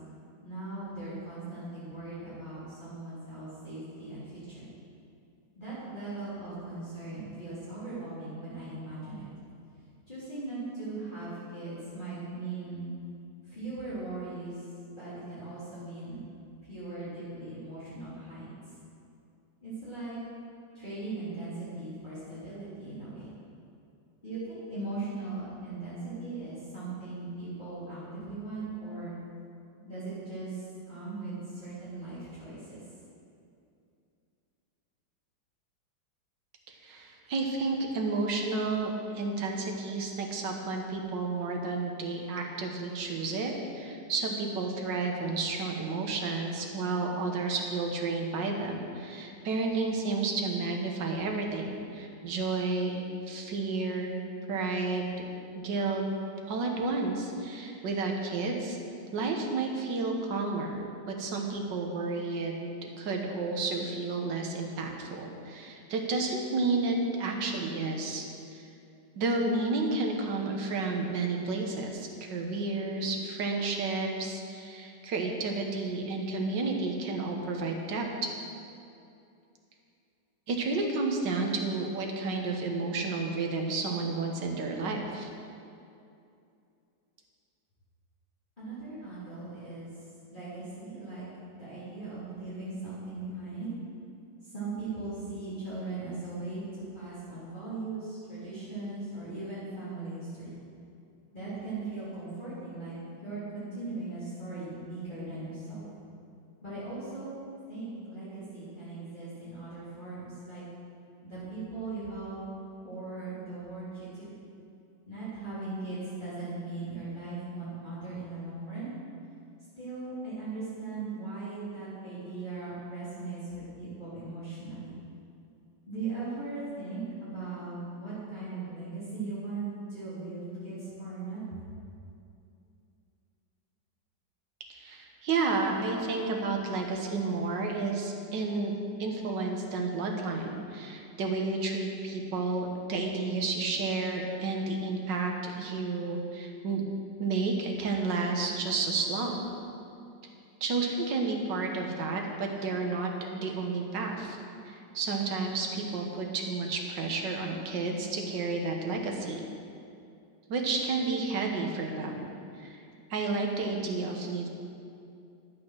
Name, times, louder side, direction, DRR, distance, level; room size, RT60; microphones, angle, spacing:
voice 1, 0.4-4.7 5.6-9.3 10.1-12.9 13.4-14.6 14.9-16.2 16.7-18.5 19.6-20.2 20.7-23.3 24.2-29.1 29.8-32.8 88.6-89.9 90.3-91.2 91.5-93.7 94.4-100.5 101.3-103.0 103.2-105.9 106.6-107.4 107.7-110.6 111.2-112.4 112.8-114.3 115.1-118.9 119.8-124.9 125.9-131.6, right 3 dB, 25° left, -13 dB, 3.7 m, -39 dB
voice 2, 36.7-54.1 54.5-55.2 55.6-56.0 56.5-58.8 59.1-62.5 62.8-68.2 68.5-68.6 69.2-78.3 80.5-85.3 134.7-138.7 139.0-146.8 147.2-149.5 150.6-154.4 154.7-159.5 160.5-162.3 162.6-162.8 163.1-164.5, right 3 dB, 70° right, 2 dB, 2.0 m, -31 dB
12.0 x 9.0 x 6.3 m, 2.6 s
omnidirectional pair, 2.1 m